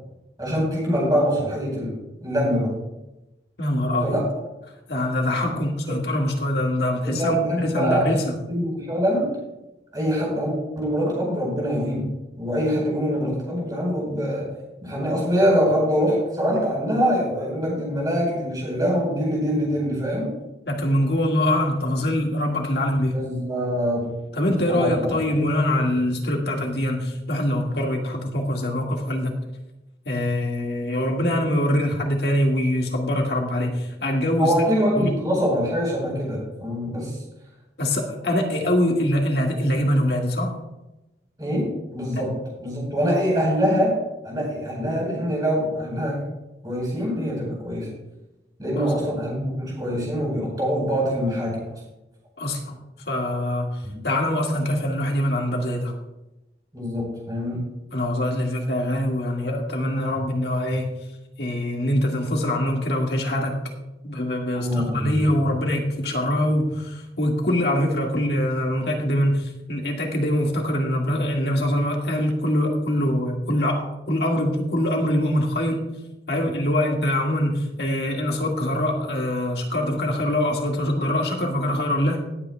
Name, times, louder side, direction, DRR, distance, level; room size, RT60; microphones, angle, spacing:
voice 1, 0.4-2.7 4.0-4.2 5.4-5.6 5.9-6.0 7.0-8.1 8.5-9.3 9.9-14.5 14.8-20.3 23.1-24.1 24.7-25.1 34.4-37.2 41.4-46.3 46.6-47.9 48.6-51.6 53.8-54.0 56.7-57.6 64.5-65.2, equal, 20° right, -3 dB, 4.4 m, -24 dB
voice 2, 3.6-4.2 4.9-8.3 20.7-23.1 24.3-29.3 30.1-34.5 35.0-35.1 37.8-40.6 48.8-48.9 52.4-52.8 53.1-53.7 54.0-55.9 57.9-60.9 61.4-63.5 64.0-75.8 76.3-82.2, left 1 dB, 60° left, 0 dB, 1.8 m, -23 dB
20.0 x 8.5 x 2.3 m, 0.97 s
head